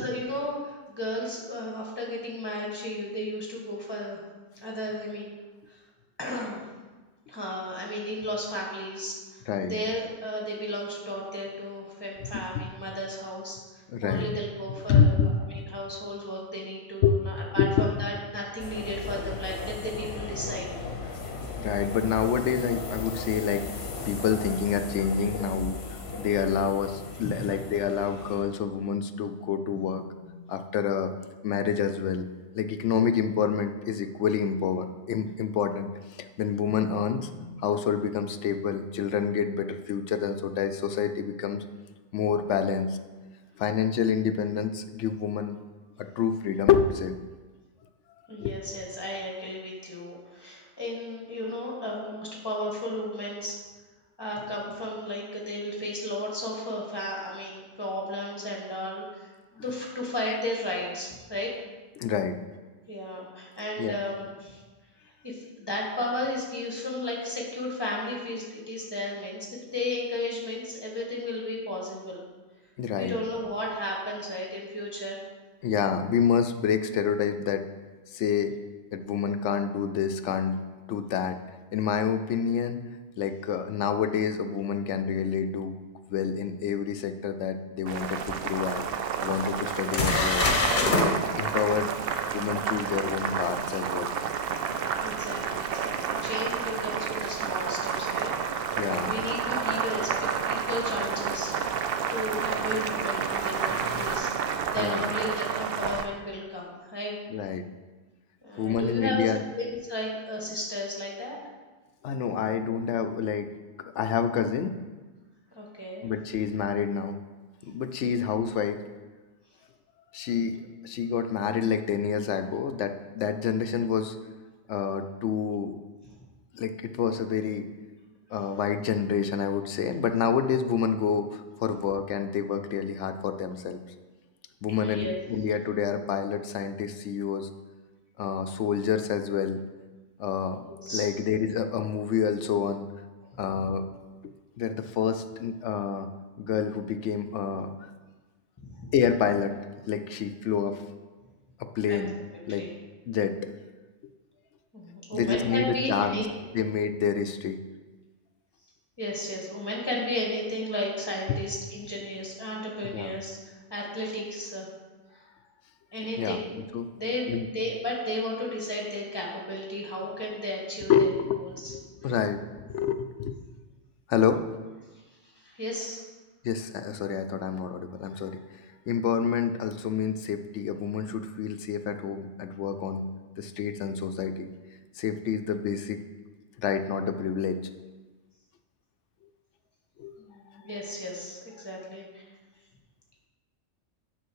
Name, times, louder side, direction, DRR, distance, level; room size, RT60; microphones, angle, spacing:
voice 1, 0.0-4.2 4.6-5.3 5.7-5.8 6.2-6.6 7.3-15.1 15.5-20.8 27.3-27.5 48.3-53.6 54.2-59.3 59.5-61.5 62.9-64.6 65.2-72.2 73.0-75.2 95.0-98.3 98.6-98.7 99.1-100.1 100.4-101.5 102.1-107.2 108.4-109.2 109.5-111.3 115.6-116.1 118.0-118.2 120.4-120.5 134.8-135.1 140.8-141.1 148.6-148.9 151.9-152.0 152.6-152.7 154.7-156.5 159.0-164.7 165.1-165.2 165.9-166.5 167.0-171.1 171.6-171.7 172.0-172.1 175.4-176.0 190.2-192.3, left 1 dB, 20° left, -2 dB, 1.7 m, -34 dB
voice 2, 9.5-9.8 12.2-12.3 12.5-12.6 13.9-14.4 14.8-15.3 17.0-17.2 17.6-17.9 21.6-25.8 26.2-31.1 31.4-32.3 32.5-41.6 42.1-43.0 43.6-45.6 46.0-47.2 48.4-48.6 60.3-60.4 62.0-62.4 63.8-64.0 72.8-73.2 75.6-77.7 78.1-78.5 78.9-80.6 80.9-81.4 81.7-82.8 83.2-85.8 86.1-88.9 89.2-90.4 91.0-91.9 92.3-94.1 98.8-99.1 104.8-105.1 107.3-107.6 108.6-109.4 112.0-113.5 113.8-114.8 116.0-117.2 117.6-118.8 120.1-124.2 124.7-125.8 126.5-127.7 128.3-133.8 134.6-137.5 138.2-139.6 140.2-140.6 140.9-142.9 143.4-143.8 144.6-146.1 146.4-147.7 148.9-149.5 149.9-150.8 151.6-152.1 152.5-152.7 153.1-153.5 155.1-156.2 156.5-157.6 161.3-161.4 162.9-163.2 166.2-166.4 166.7-166.9 167.3-167.5 170.9-173.4 174.1-174.4 176.4-178.4 178.9-183.1 183.4-184.5 185.0-186.0 186.6-187.6 190.0-190.2, left 7 dB, 85° left, 9 dB, 0.9 m, -28 dB
sound 1, 18.6-28.4, left 4 dB, 65° left, 1.1 m, -37 dB
Boiling, 87.9-106.1, right 7 dB, 65° right, 0.7 m, -30 dB
sound 2, 88.8-88.9 89.4-89.5 89.9-91.1 96.2-96.3 99.1-99.2 100.8-100.9 102.3-104.2, left 2 dB, 45° left, 1.3 m, -27 dB
9.3 x 3.9 x 6.4 m, 1.3 s
omnidirectional pair, 1.2 m